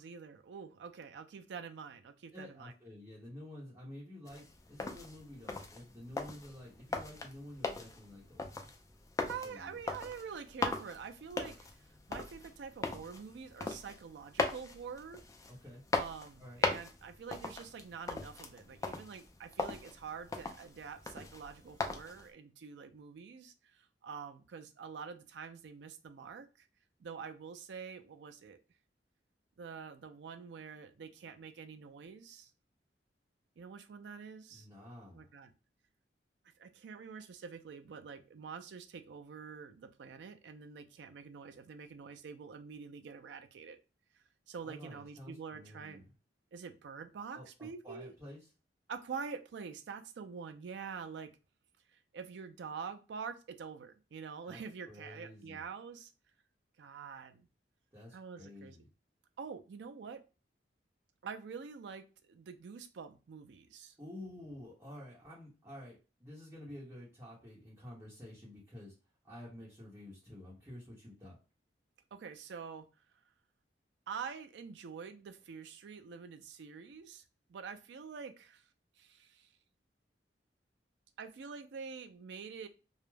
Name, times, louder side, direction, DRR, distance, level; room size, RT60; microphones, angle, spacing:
voice 1, 0.0-2.7 9.2-11.7 12.1-15.2 15.9-26.7 27.0-28.6 29.6-32.5 33.6-34.7 35.1-35.5 36.6-43.8 44.1-46.0 46.5-48.1 48.9-51.3 51.9-56.1 56.8-57.5 58.1-58.8 59.4-60.2 61.2-64.0 72.1-72.9 74.1-77.2 77.5-78.6 79.0-79.5 81.2-82.7, right 6 dB, 75° right, 8 dB, 0.4 m, -46 dB
voice 2, 2.3-8.7 9.2-9.8 15.5-15.8 16.4-16.6 34.5-35.3 44.6-46.1 47.3-48.4 54.4-54.6 54.9-55.6 57.9-58.9 64.0-68.9 69.2-71.4, left 1 dB, 15° right, -8 dB, 0.8 m, -50 dB
sound 1, 4.3-22.3, left 3 dB, 20° left, 0.3 m, -40 dB
2.3 x 2.0 x 3.1 m, 0.31 s
head